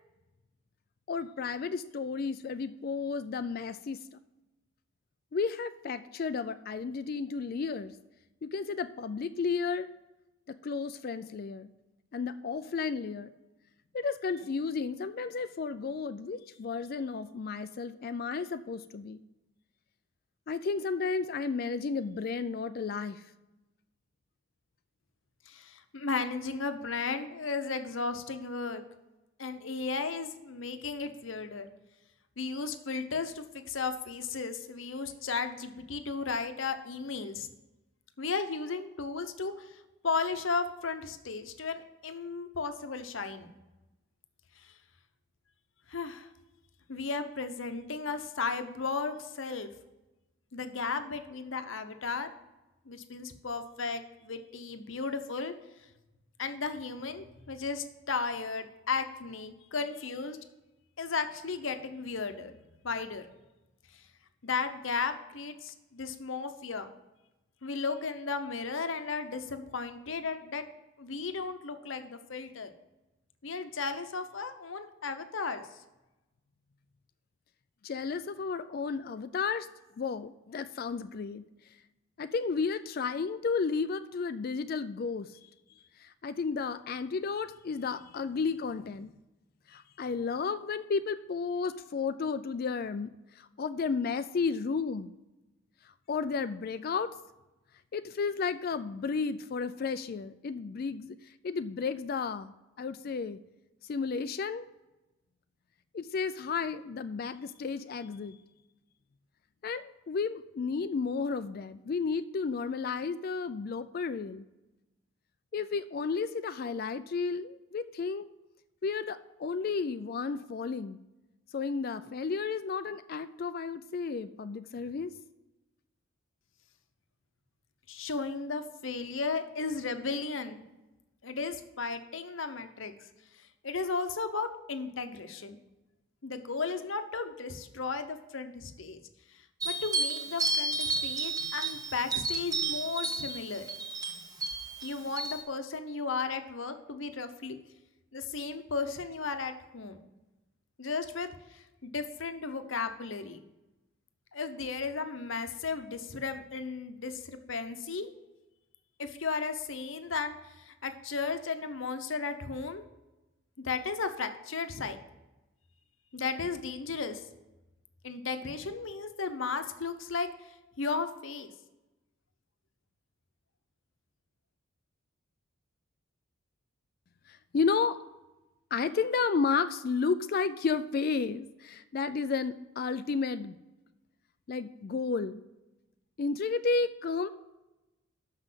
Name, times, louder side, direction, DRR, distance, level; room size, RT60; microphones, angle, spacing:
voice 1, 1.1-4.0 5.3-7.9 8.4-9.9 10.5-11.7 12.1-13.3 13.9-19.2 20.5-23.2 77.8-79.7 80.0-81.5 82.2-85.4 86.0-89.1 89.7-95.1 96.1-97.1 97.9-101.2 101.4-103.4 103.9-104.7 105.9-108.4 109.6-114.4 115.5-118.3 118.8-121.0 121.5-125.1 177.3-178.0 178.7-183.5 184.5-185.4 186.2-187.3, left 5 dB, 45° left, 12 dB, 0.3 m, -32 dB
voice 2, 25.5-28.8 29.4-31.7 32.4-37.5 38.2-43.5 44.6-44.7 45.9-46.3 46.9-49.7 50.5-52.3 52.9-55.5 56.4-60.4 61.0-62.5 62.8-63.3 64.4-66.9 67.6-70.6 71.0-72.7 73.4-75.7 127.9-130.6 131.2-132.9 133.4-135.6 136.2-139.0 139.6-143.6 144.8-147.6 148.1-150.0 150.8-153.4 154.3-158.1 159.0-162.8 163.6-165.0 166.1-167.2 168.0-171.5, left 4 dB, 70° left, 9 dB, 0.8 m, -35 dB
sound 1, 139.6-145.4, right 3 dB, 20° right, 1.2 m, -32 dB
6.4 x 6.1 x 7.3 m, 1.0 s
head